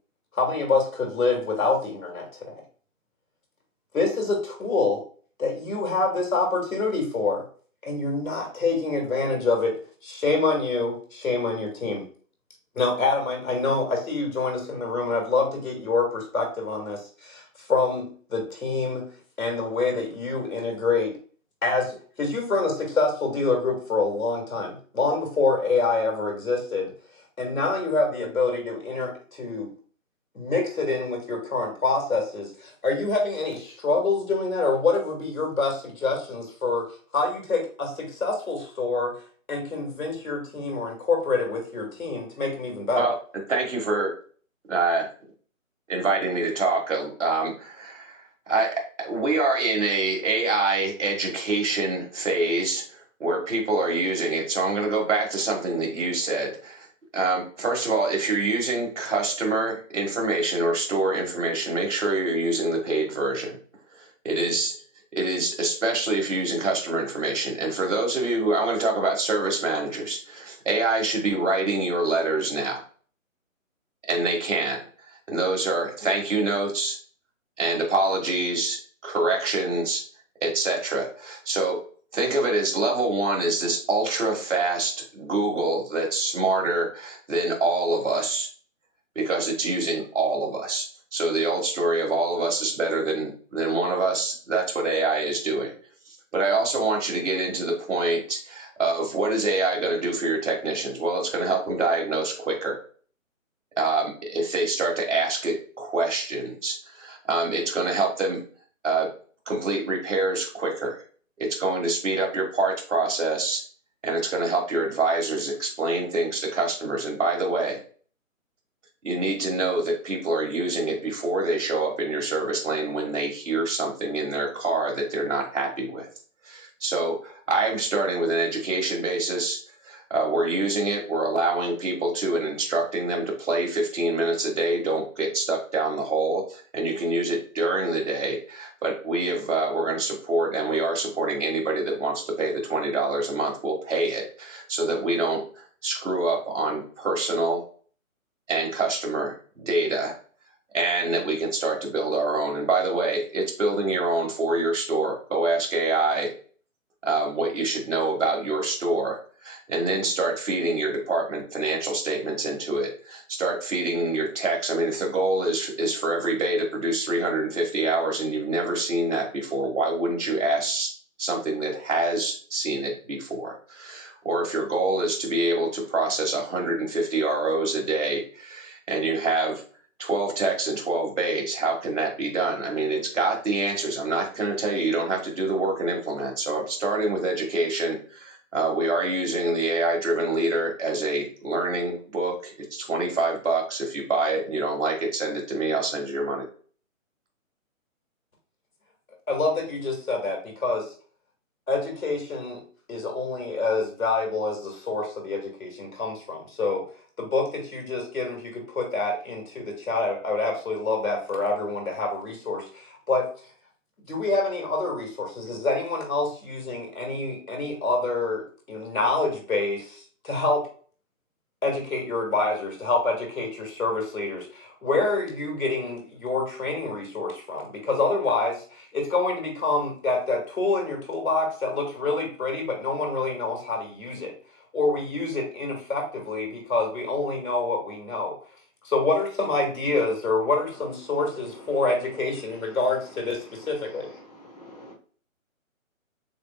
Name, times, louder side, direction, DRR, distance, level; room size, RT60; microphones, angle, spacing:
voice 1, 0.3-2.6 3.9-5.0 5.4-7.4 7.8-12.0 12.7-19.1 19.4-21.2 21.6-26.9 27.4-29.7 30.3-36.9 37.1-39.2 39.5-43.1 199.3-200.9 201.7-202.6 202.9-206.8 207.2-213.3 214.1-220.7 221.6-234.3 234.7-238.4 238.8-244.1, left 3 dB, 85° left, 1 dB, 2.0 m, -26 dB
voice 2, 43.5-44.1 44.7-45.1 45.9-48.2 48.5-48.7 49.0-56.9 57.1-63.6 63.9-64.7 65.1-72.8 74.1-74.8 75.1-77.0 77.6-80.0 80.4-81.8 82.1-88.5 89.1-90.8 91.1-95.7 96.1-102.8 103.8-108.4 108.8-109.1 109.5-111.0 111.4-113.6 114.0-117.8 119.0-126.1 126.4-129.6 129.8-147.6 148.5-150.1 150.7-156.3 157.0-170.9 171.2-179.6 180.0-196.4, right 2 dB, 60° right, 0 dB, 1.6 m, -26 dB
voice 3, 244.4-244.9, equal, 30° left, -1 dB, 1.1 m, -46 dB
6.5 x 2.5 x 2.2 m, 0.42 s
hypercardioid pair, 175°, 41 cm